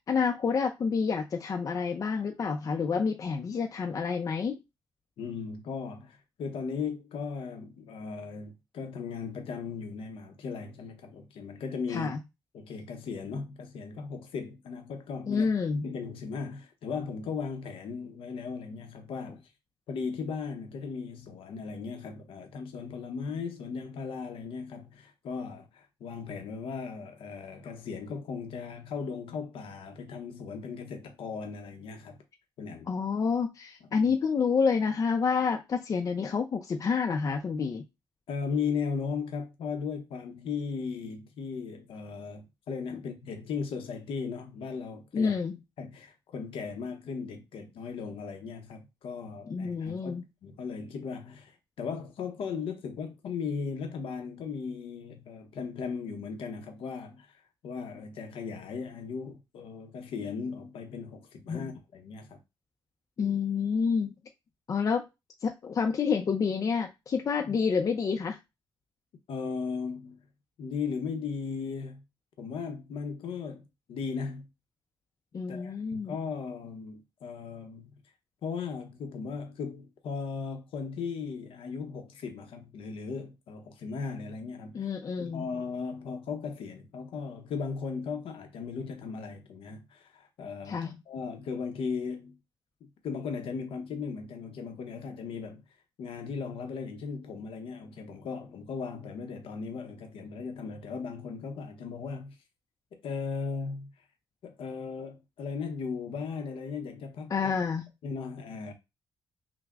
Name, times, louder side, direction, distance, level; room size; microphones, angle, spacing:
voice 1, 0.0-4.6 11.9-12.2 15.3-15.9 32.9-37.8 45.1-45.6 49.5-50.2 61.5-61.7 63.2-64.1 64.7-65.1 65.4-68.4 75.3-76.2 84.7-85.5 90.7-91.0 107.3-107.9, left 5 dB, 40° left, 0.4 m, -28 dB
voice 2, 5.2-12.1 12.5-15.5 15.8-19.5 19.9-32.2 32.6-32.9 38.3-45.3 45.8-57.3 57.6-62.4 63.2-63.4 69.3-70.2 70.6-72.0 72.4-73.6 73.9-74.5 75.5-77.9 78.4-84.9 85.2-90.8 91.1-92.4 92.8-95.6 96.0-102.3 103.0-103.9 104.4-107.3 108.0-108.7, left 5 dB, 85° left, 0.7 m, -37 dB
5.8 x 2.0 x 2.3 m
wide cardioid pair, 135°, 9 cm